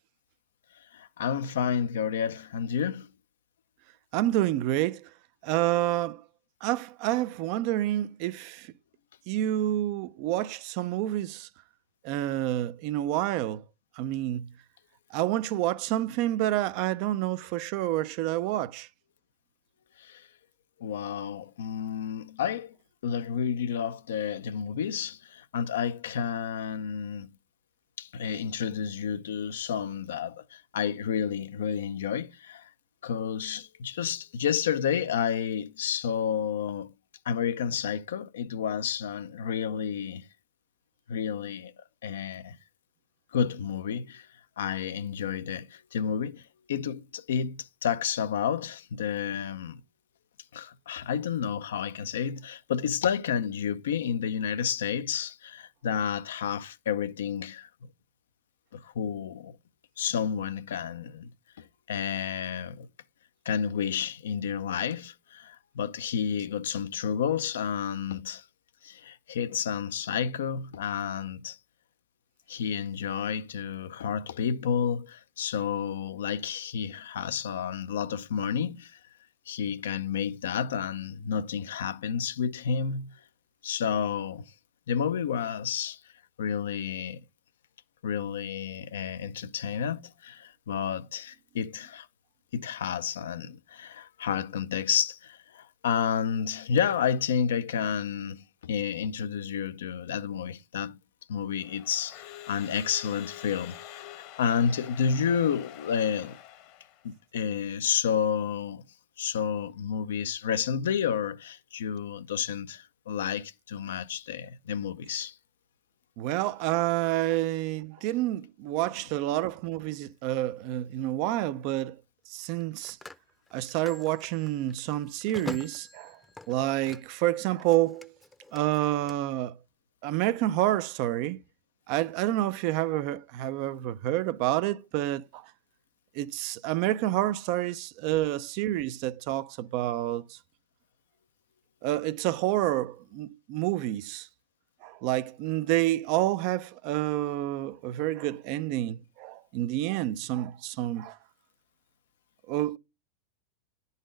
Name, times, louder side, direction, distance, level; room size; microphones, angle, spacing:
voice 1, 0.9-3.1 20.0-20.3 20.8-22.7 23.0-27.3 28.0-32.7 33.0-36.9 37.3-40.3 41.1-41.7 42.0-42.6 43.3-44.3 44.6-49.8 50.5-57.7 58.7-59.6 60.0-61.3 61.9-62.9 63.5-68.4 68.8-71.6 72.5-79.0 79.5-83.2 83.6-84.5 84.9-86.0 86.4-87.2 88.0-92.1 92.5-101.0 101.3-106.4 107.0-108.8 109.2-115.3, left 8 dB, 80° left, 0.5 m, -30 dB
voice 2, 4.1-5.1 5.4-6.2 6.6-8.7 9.3-11.5 12.0-13.6 14.0-14.5 15.1-18.9 116.2-122.0 122.3-123.0 123.5-126.2 126.5-128.1 128.5-129.6 130.0-131.4 131.9-135.5 136.2-140.4 141.8-144.3 144.8-151.2 152.5-152.8, right 14 dB, 55° right, 0.4 m, -28 dB
Crowd / Alarm, 101.6-107.1, left 12 dB, 55° left, 1.0 m, -46 dB
Telephone, 120.3-120.5 122.4-127.3 127.6-129.1, left 2 dB, 10° left, 0.6 m, -45 dB
10.0 x 4.0 x 5.1 m
hypercardioid pair, 105°, 0 cm